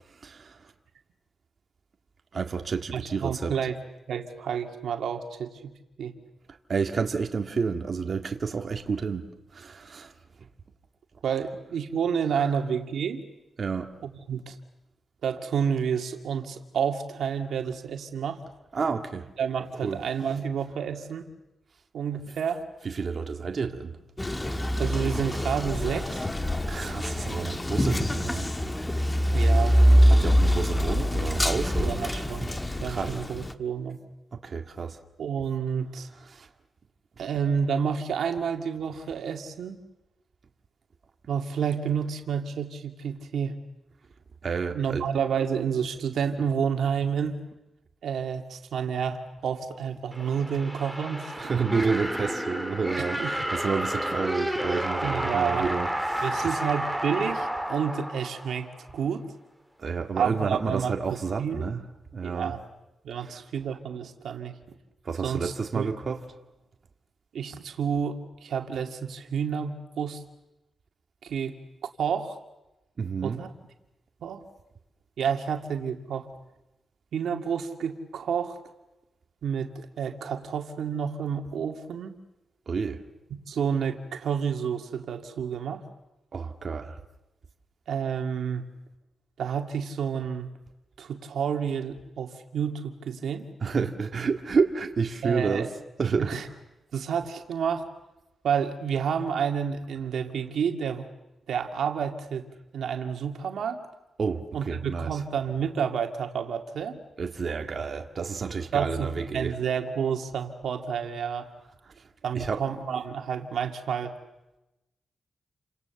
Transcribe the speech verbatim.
Einfach Ich auch ChatGPT-Rezept. gleich gleich frage ich mal auch ChatGPT. Ey, ich kann's dir echt empfehlen. Also, der kriegt das auch echt gut hin. Weil ich wohne in einer W G Ja. und da tun wir es uns aufteilen, wer das Essen macht. Ah, okay. Er macht halt Cool. einmal die Woche Essen, ungefähr. Wie viele Leute seid ihr denn? Also wir sind gerade sechs. Krass, das ist aber eine große. Ja, Habt ihr auch eine große Wohnung oder Haus ja, oder? schon. Ja, Krass. eine große Wohnung. Okay, krass. Und ähm, da mache ich einmal die Woche Essen. Aber vielleicht benutze ich mal ChatGPT. Äh, äh, Normalerweise in so Studentenwohnheimen äh, tut man ja oft einfach Nudeln kochen. Nudeln mit Pesto. Ja, das ist immer ein bisschen traurig, aber ich mache das immer wieder. Ja, es ist halt billig und es schmeckt gut. Ja, aber irgendwann hat man wenn das man halt auch zu satt, viel, ne? Ja. ja, wenn man zu viel davon isst, dann nicht. Was hast du Sonst letztes Mal tue gekocht? ich tu, ich habe letztens Hühnerbrust gekocht. Mhm. Oder? Hab ich gekocht? Ja, ich hatte gekocht. Hühnerbrust gekocht mit äh, Kartoffeln noch im Ofen. Oh je. So eine Currysoße dazu gemacht. Oh, geil. Ähm, da hatte ich so ein Tutorial auf YouTube gesehen. Ich fühle Äh, das. Das hatte ich gemacht, weil wir haben einen in der W G, der, der arbeitet in einem Supermarkt Oh, und der okay, nice. bekommt dann Mitarbeiterrabatte. Ist sehr geil. Das ist natürlich geil Das in der ist ein W G. sehr großer Vorteil, ja. Dann Ich hab, bekommt man halt manchmal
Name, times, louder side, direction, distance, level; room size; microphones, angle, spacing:
voice 1, 0.1-0.7 2.3-3.5 6.7-9.3 9.5-10.1 12.4-12.5 13.6-13.9 18.7-19.3 19.8-20.0 22.8-23.9 26.7-28.5 30.1-32.0 32.9-33.2 34.3-35.0 36.3-36.5 44.4-45.0 51.4-56.6 59.8-61.8 62.1-62.5 63.2-63.4 65.0-66.2 73.0-73.4 82.7-83.0 86.3-87.0 93.6-95.7 96.0-96.4 104.2-105.2 107.2-109.5 111.9-112.0 112.3-112.6, right 5 dB, 50° right, 2.0 m, -30 dB
voice 2, 2.9-3.8 4.1-5.7 6.0-6.1 11.2-13.2 14.0-14.6 15.2-18.4 19.4-21.3 21.9-22.6 24.8-26.3 29.3-29.8 31.8-32.5 32.8-34.0 35.2-36.1 37.2-39.8 41.3-43.5 44.7-47.4 48.0-51.5 53.0-53.3 55.0-55.7 56.2-59.3 60.2-61.7 62.2-62.6 63.0-64.5 65.2-65.9 67.3-70.2 71.2-71.5 72.0-72.4 73.2-73.5 74.2-74.4 75.2-76.3 77.1-78.6 79.4-82.1 83.5-85.8 87.9-88.6 89.4-90.5 91.0-93.5 95.2-95.7 96.2-96.5 96.9-97.8 98.4-101.1 101.5-102.4 102.7-103.8 104.5-107.0 108.7-111.5 112.2-114.1, right 7 dB, 90° right, 2.2 m, -30 dB
Male speech man speaking, 24.2-33.5, equal, 15° left, 1.4 m, -24 dB
sound 1, 50.1-59.0, equal, ahead, 2.8 m, -31 dB
30.0 x 26.5 x 7.1 m
cardioid pair, 100°, 0 cm